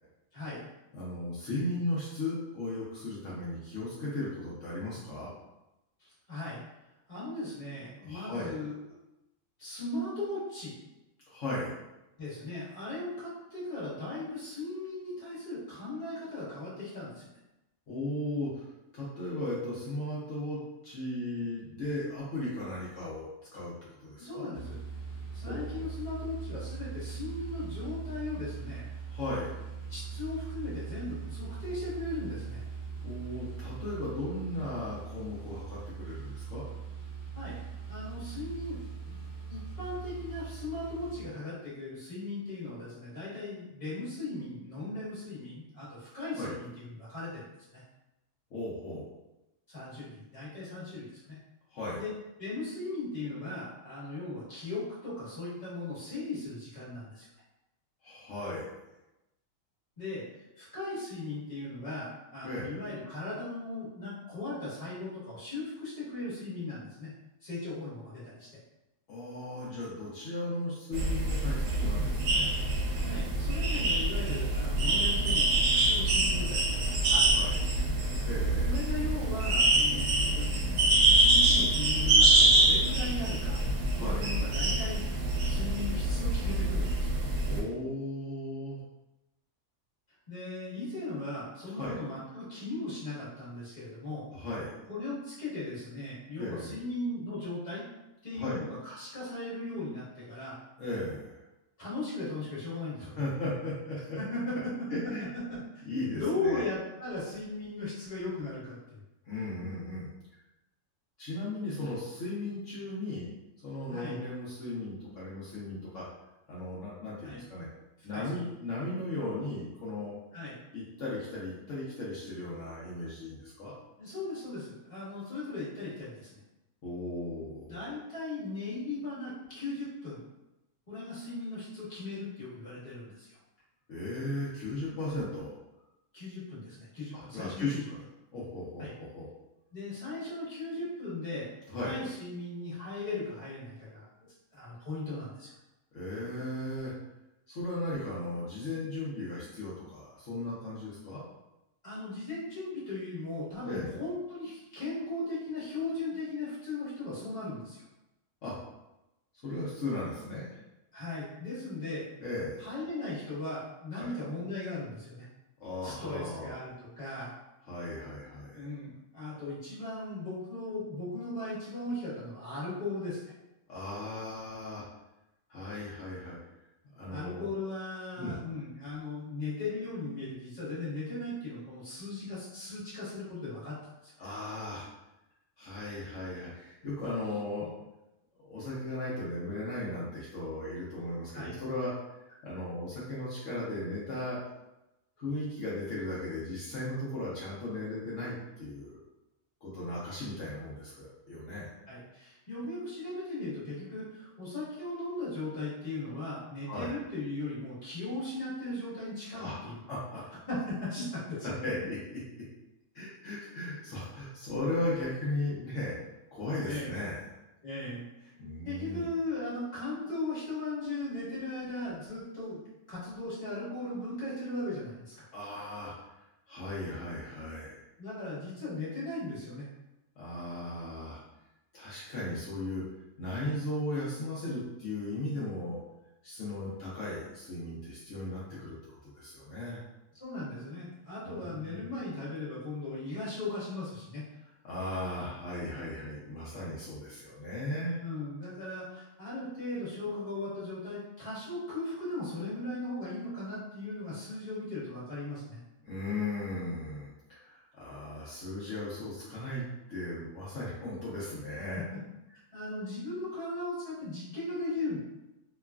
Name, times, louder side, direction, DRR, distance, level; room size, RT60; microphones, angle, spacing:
voice 1, 0.3-0.7 6.0-6.6 7.1-8.9 9.6-10.8 12.2-17.3 24.2-24.8 25.3-28.8 29.9-32.6 37.3-37.6 37.9-38.8 39.0-39.2 39.5-47.4 47.7-47.8 49.7-51.4 51.9-52.1 52.4-57.3 60.0-60.2 60.6-67.1 67.4-68.5 72.9-77.7 78.6-80.5 80.9-83.6 84.0-85.0 85.5-87.1 90.3-94.3 94.9-97.8 98.2-100.6 101.8-103.2 104.2-104.5 105.5-109.0 113.9-114.2 117.2-117.5 118.1-118.4 120.3-120.6 124.0-126.4 127.7-130.2 130.9-133.4 136.1-137.9 138.8-138.9 139.7-141.5 141.8-144.1 144.5-145.5 151.8-157.8 160.9-162.1 162.6-165.3 165.8-167.3 168.5-173.2 177.1-184.1 187.6-187.7 191.3-191.6 201.9-209.8 210.5-211.5 216.6-216.9 217.6-222.6 222.9-225.2 228.0-229.7 240.1-244.2 248.0-255.6 261.7-262.0 262.3-265.0, left 2 dB, 25° left, -9 dB, 1.3 m, -38 dB
voice 2, 0.9-5.3 8.0-8.5 11.3-11.7 17.9-18.6 18.9-23.7 24.0-24.4 25.4-25.8 29.1-29.5 33.0-36.6 46.4-46.6 48.5-49.1 51.7-52.0 58.0-58.7 62.4-62.7 69.1-72.5 77.4-77.5 78.3-78.7 83.9-84.2 87.4-88.8 91.8-92.0 94.3-94.7 96.4-96.8 98.3-98.6 100.8-101.4 103.2-104.2 104.9-105.3 105.9-106.6 109.2-110.1 111.2-113.2 113.6-116.1 116.5-117.7 118.0-120.1 120.7-123.7 126.8-127.9 133.9-135.5 137.1-138.0 138.3-139.3 141.7-142.0 145.9-146.9 147.5-151.2 153.6-153.9 158.4-158.5 159.4-160.6 162.2-162.7 163.9-164.1 165.6-166.5 167.7-168.7 173.7-174.8 175.5-176.4 177.0-177.5 178.2-178.4 184.2-184.9 185.6-187.7 188.4-191.9 192.4-194.4 195.2-199.0 199.6-201.7 206.7-206.9 209.3-209.6 209.9-210.2 211.4-212.5 212.9-215.9 216.3-217.2 218.4-219.0 225.3-225.9 226.5-227.8 230.2-231.2 231.7-232.8 233.2-235.8 236.2-238.7 239.0-239.8 241.2-241.8 244.6-248.0 255.8-259.6 259.9-261.8, left 2 dB, 70° left, -8 dB, 1.1 m, -36 dB
sound 1, 24.5-41.3, right 5 dB, 20° right, 0.8 m, -41 dB
sound 2, 70.9-87.6, right 2 dB, 75° right, 1.0 m, -25 dB
3.0 x 2.3 x 2.3 m, 0.94 s
omnidirectional pair, 1.4 m